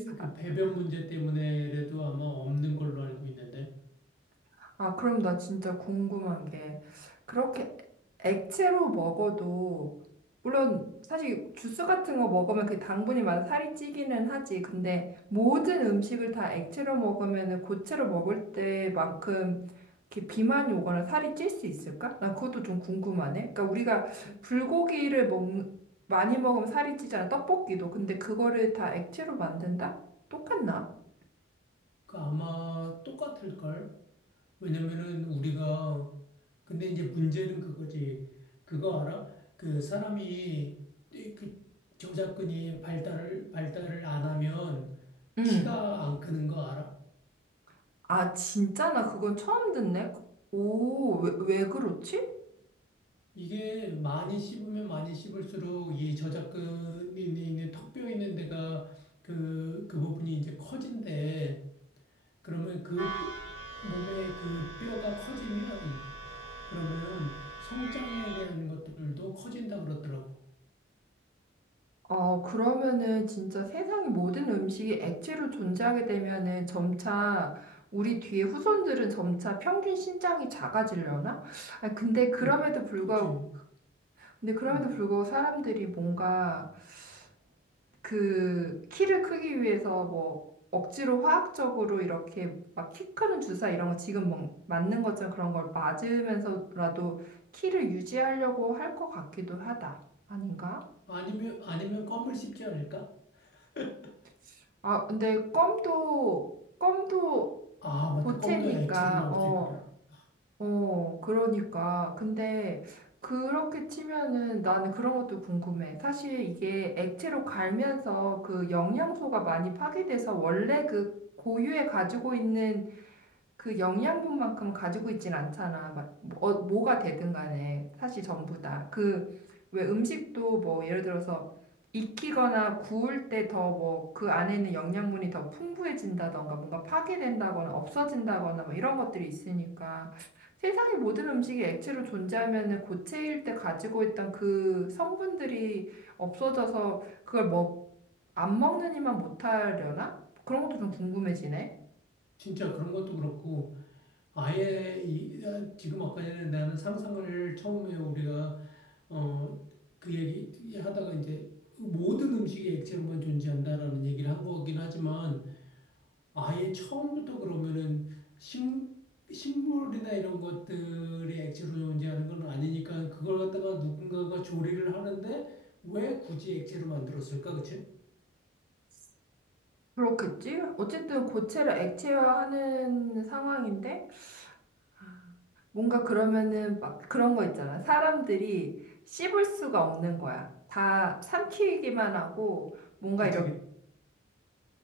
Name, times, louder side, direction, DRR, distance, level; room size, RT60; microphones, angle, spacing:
voice 1, 0.0-3.7 32.1-33.9 34.6-36.1 36.7-38.2 38.7-39.2 39.6-40.7 41.1-41.5 42.0-44.9 45.4-46.9 53.3-61.6 62.4-63.3 63.8-66.0 66.7-67.3 67.6-70.2 82.4-82.5 83.2-83.5 84.6-84.8 101.1-103.1 103.4-103.9 107.8-109.8 110.1-110.2 152.4-153.7 154.3-159.6 160.0-165.4 166.3-168.0 168.4-168.9 169.3-175.6 175.8-177.8 193.2-193.5, left 1 dB, 55° left, 0 dB, 0.8 m, -34 dB
voice 2, 4.6-7.7 8.2-9.9 10.4-10.8 11.1-19.7 20.1-25.7 26.1-29.9 30.3-30.9 45.4-45.7 48.1-50.1 50.5-52.3 72.1-83.3 84.2-87.3 88.0-90.4 90.7-100.0 100.3-100.8 104.8-106.5 106.8-107.5 108.2-109.7 110.6-121.1 121.4-122.8 123.6-129.3 129.7-131.4 131.9-140.3 140.6-147.8 148.4-150.1 150.5-151.7 180.0-184.5 185.0-185.3 185.7-188.7 189.1-192.7 193.0-193.5, right 2 dB, 45° right, 4 dB, 0.6 m, -30 dB
sound 1, 63.0-68.4, right 3 dB, 85° right, 2.0 m, -42 dB
6.1 x 3.6 x 2.4 m, 0.67 s
head